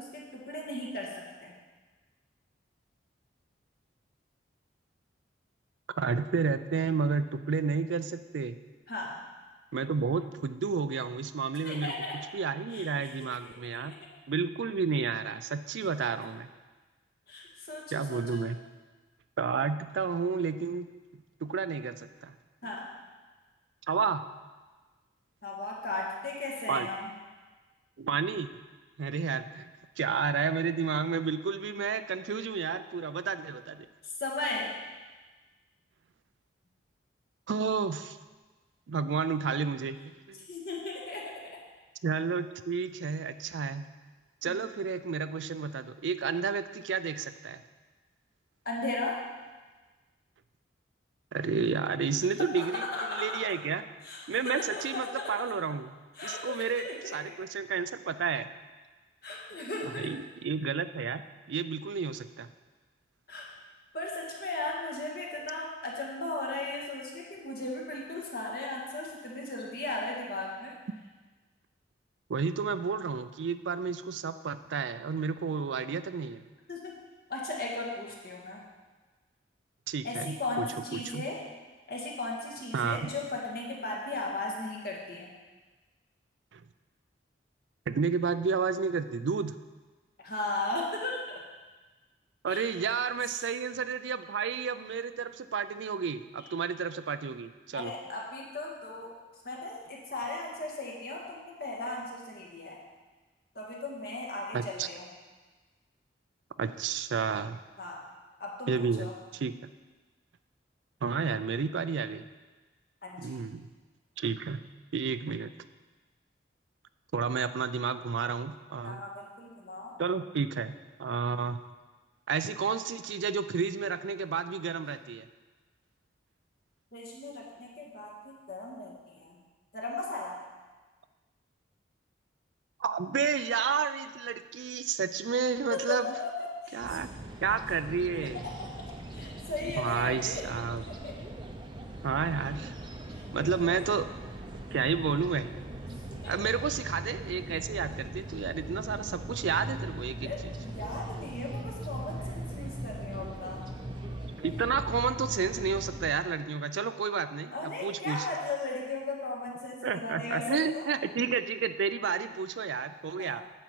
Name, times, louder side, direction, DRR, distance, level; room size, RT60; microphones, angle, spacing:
voice 1, 0.0-1.5 8.9-9.2 11.6-12.1 12.7-13.3 13.8-14.0 17.3-18.5 22.6-22.9 25.4-27.1 34.0-34.7 40.5-41.6 44.4-44.6 48.6-49.2 52.6-53.4 54.0-55.3 56.2-57.2 59.2-60.1 63.3-63.4 63.9-70.7 76.7-76.9 77.3-78.6 80.0-81.4 81.9-85.3 90.2-91.4 92.5-92.6 93.3-93.4 96.4-96.5 97.7-99.1 99.4-102.8 103.5-105.1 107.8-108.0 108.4-109.1 113.0-113.4 118.8-119.9 126.9-129.4 129.7-130.4 135.7-136.8 138.6-138.7 139.1-140.4 140.9-141.1 143.1-143.8 146.2-146.5 150.2-153.6 157.5-160.9 163.2-163.4, left 2 dB, 55° left, -2 dB, 1.7 m, -36 dB
voice 2, 6.0-8.6 9.7-11.9 12.3-13.9 14.3-16.5 17.9-18.6 19.4-20.9 21.4-22.4 23.9-24.2 26.7-26.9 28.0-28.5 29.0-29.7 30.0-33.9 37.5-38.2 38.9-40.0 40.3-40.4 42.0-43.9 44.4-47.6 51.3-52.8 53.1-53.8 54.3-55.9 56.2-56.8 57.1-58.5 60.0-61.2 61.5-62.5 72.3-76.4 79.9-80.7 80.9-81.2 82.7-83.1 86.5-86.6 87.9-89.5 92.4-97.9 104.5-104.9 106.6-107.6 108.7-109.1 109.4-109.5 111.0-112.2 113.2-113.7 114.2-114.6 114.9-115.5 117.1-119.0 120.0-120.7 121.0-121.6 122.3-125.3 132.8-136.0 136.7-137.1 137.4-138.4 139.8-140.8 142.0-142.7 143.3-144.1 144.7-145.5 146.3-150.3 154.4-158.3 159.8-163.4, right 5 dB, 85° right, 12 dB, 0.4 m, -31 dB
sound 1, 136.8-156.1, right 1 dB, 25° right, 0.6 m, -40 dB
9.0 x 7.2 x 4.6 m, 1.3 s
head